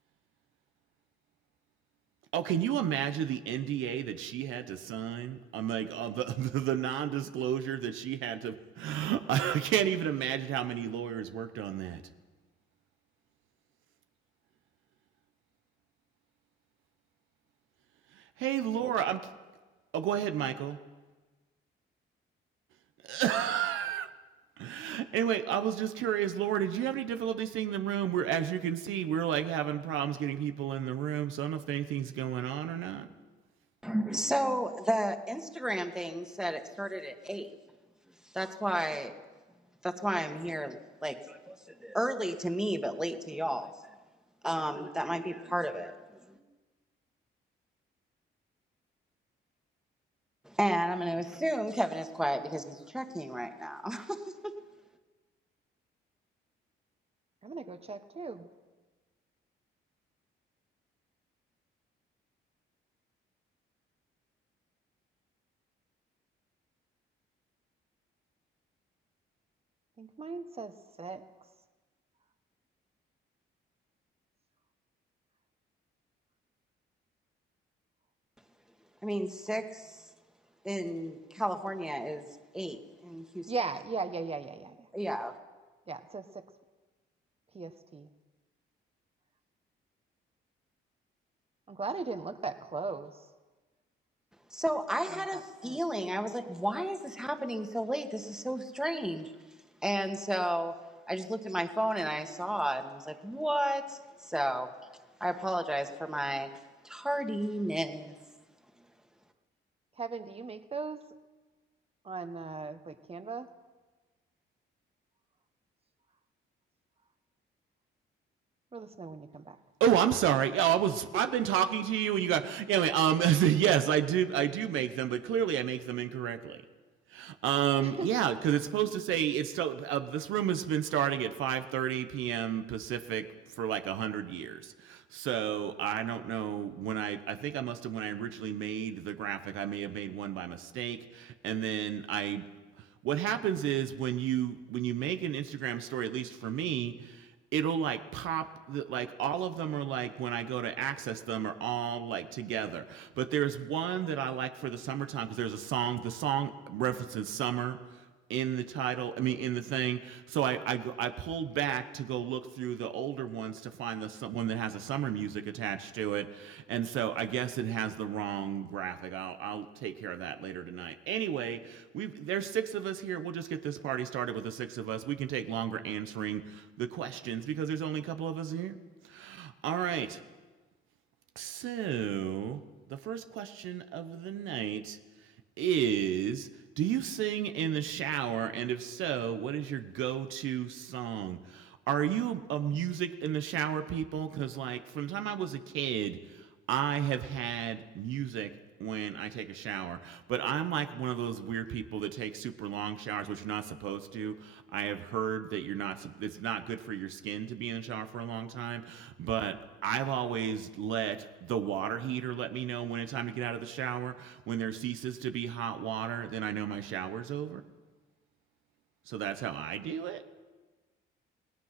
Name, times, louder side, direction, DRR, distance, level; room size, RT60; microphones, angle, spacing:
voice 1, 2.3-12.0 18.4-19.2 19.9-20.8 23.1-24.1 24.6-33.1 119.8-126.6 127.1-133.3 133.6-142.5 142.8-158.0 158.3-178.8 179.0-180.2 181.4-182.6 182.9-185.0 185.6-186.5 186.8-198.5 198.8-209.6 209.8-217.6 219.1-220.3, right 10 dB, 90° right, 9 dB, 1.1 m, -32 dB
voice 2, 33.8-37.5 38.3-39.1 39.8-41.6 41.8-43.7 44.4-46.4 50.4-54.5 79.0-80.0 80.6-82.3 82.5-83.5 84.9-85.3 94.5-99.3 99.8-100.8 101.1-104.7 105.2-106.5 106.8-108.1, equal, 5° right, 5 dB, 1.9 m, -33 dB
voice 3, 57.4-58.5 70.0-71.3 83.5-84.9 85.9-86.4 87.5-88.1 91.7-93.3 95.1-95.8 110.0-111.1 112.0-113.5 118.7-119.6 127.8-128.1, right 4 dB, 30° right, 10 dB, 1.5 m, -38 dB
28.0 x 18.5 x 5.9 m, 1.3 s
cardioid pair, 90°, 20 cm